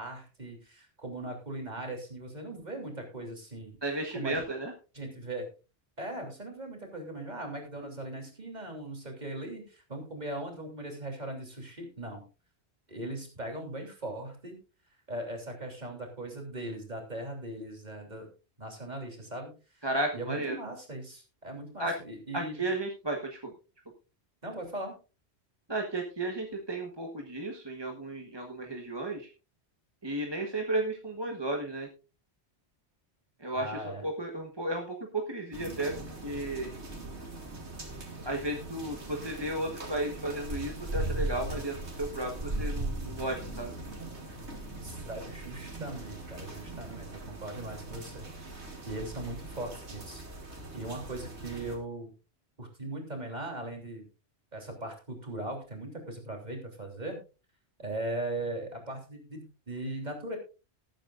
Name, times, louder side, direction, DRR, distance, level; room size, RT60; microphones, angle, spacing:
voice 1, 0.0-3.7 4.1-4.4 4.9-5.5 6.0-12.2 12.9-14.6 15.1-18.3 18.6-19.8 20.1-22.6 24.4-24.9 33.5-34.0 44.8-52.1 52.6-54.0 54.5-57.2 57.8-60.4, right 1 dB, 40° right, 2 dB, 3.4 m, -39 dB
voice 2, 3.8-4.7 19.8-20.6 21.8-22.0 22.3-23.4 25.7-29.3 30.0-31.9 33.4-34.9 35.1-35.9 36.2-36.7 38.2-43.7, right 1 dB, 25° right, 2 dB, 1.4 m, -33 dB
sound 1, 35.5-51.8, right 2 dB, 80° right, 2.8 m, -39 dB
19.0 x 9.1 x 2.5 m, 0.32 s
omnidirectional pair, 1.1 m